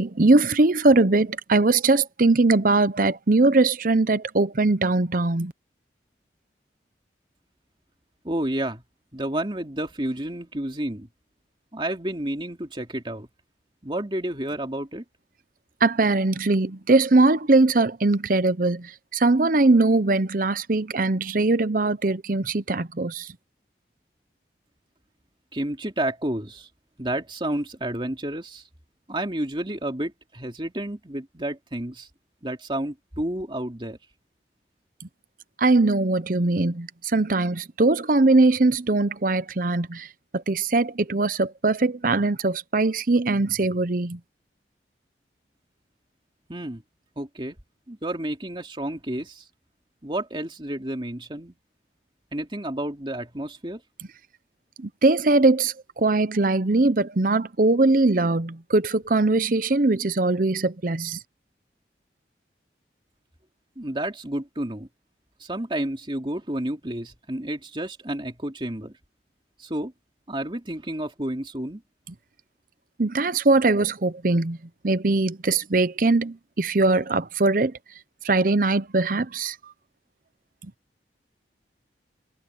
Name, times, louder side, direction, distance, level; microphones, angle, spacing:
voice 1, 0.0-5.5 15.8-18.9 19.1-23.3 35.6-40.1 40.3-44.2 54.8-61.2 73.0-74.6 74.8-77.7 78.2-79.5, right 2 dB, 50° right, 0.8 m, -21 dB
voice 2, 8.2-8.8 9.1-11.1 11.7-13.3 13.8-15.0 25.5-26.7 27.0-28.6 29.1-32.1 32.4-34.0 46.5-46.8 47.2-47.6 47.9-49.4 50.0-51.5 52.3-53.8 63.8-64.9 65.4-68.9 69.6-69.9 70.3-71.8, right 1 dB, 25° right, 2.8 m, -30 dB
head